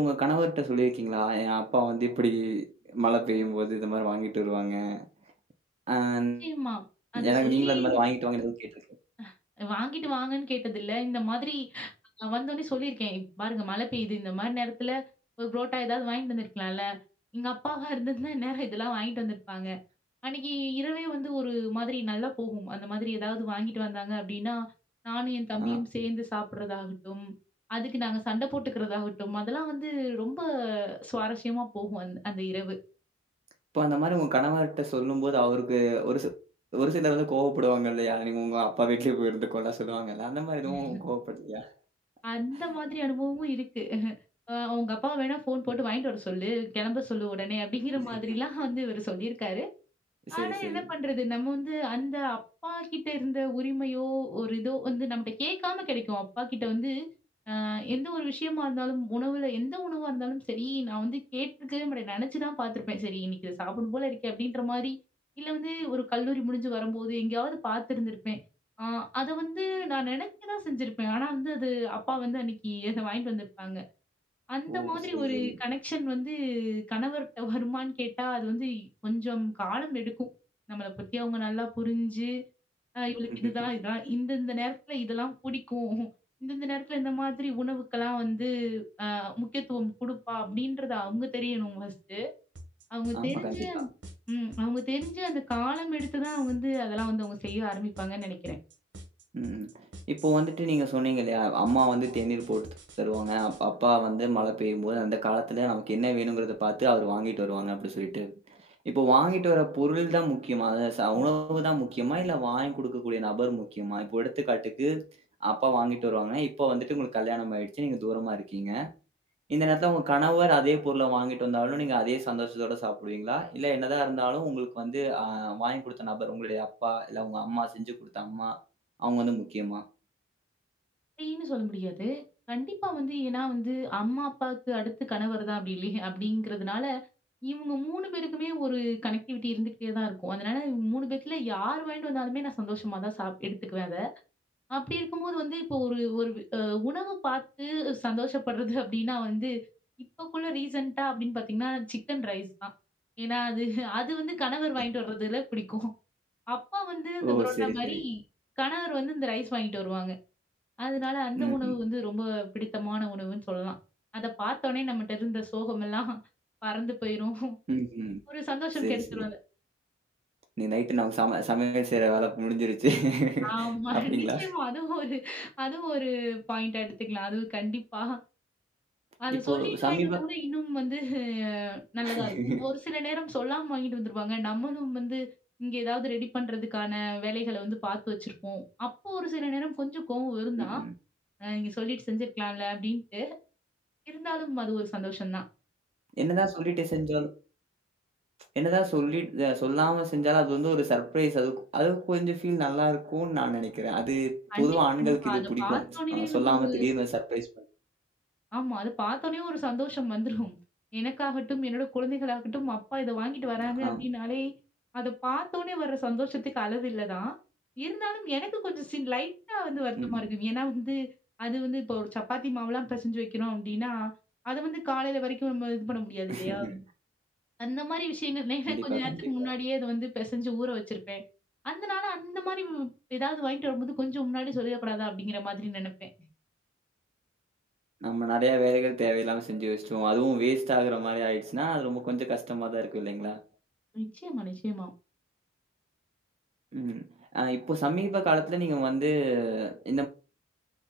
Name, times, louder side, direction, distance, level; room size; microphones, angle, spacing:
voice 1, 0.0-5.0 5.9-6.5 7.1-8.7 25.6-25.8 33.7-36.3 36.7-41.7 50.4-50.9 74.7-75.6 83.3-83.5 93.1-93.9 99.3-99.7 100.1-102.7 103.0-108.3 108.6-115.0 115.4-118.9 119.5-128.6 129.0-129.8 157.2-158.0 161.4-161.7 167.7-168.2 168.8-169.2 170.6-174.5 179.5-180.2 182.0-182.6 190.6-190.9 196.2-197.3 198.6-205.8 206.1-207.6 213.8-214.0 220.0-220.3 226.3-226.7 228.7-229.5 238.0-243.4 246.7-247.1 247.3-250.1, right 2 dB, 30° right, 0.4 m, -28 dB
voice 2, 6.4-6.9 7.1-8.1 9.2-15.0 15.4-17.0 17.3-19.8 20.2-24.7 25.0-27.3 27.7-32.8 40.6-41.0 42.2-44.1 44.5-49.7 50.3-57.1 57.5-65.0 65.4-68.4 68.8-73.8 74.5-80.3 80.7-82.4 82.9-86.1 86.4-92.3 92.9-93.9 94.3-98.6 131.2-137.0 137.4-144.1 144.7-149.6 150.2-152.7 153.2-155.9 156.5-158.2 158.6-160.2 160.8-163.8 164.1-166.2 166.6-167.6 168.3-169.4 173.4-178.2 179.2-185.3 185.6-190.8 191.4-193.3 194.1-195.4 204.5-206.8 208.5-210.6 210.9-214.5 214.9-217.4 217.8-221.1 221.4-224.1 224.4-226.8 227.6-231.2 231.6-236.1 243.9-244.9, left 1 dB, 10° left, 0.8 m, -32 dB
sound 1, 92.6-100.6 101.7-103.6, right 1 dB, 65° right, 1.1 m, -46 dB
3.9 x 2.2 x 4.1 m
head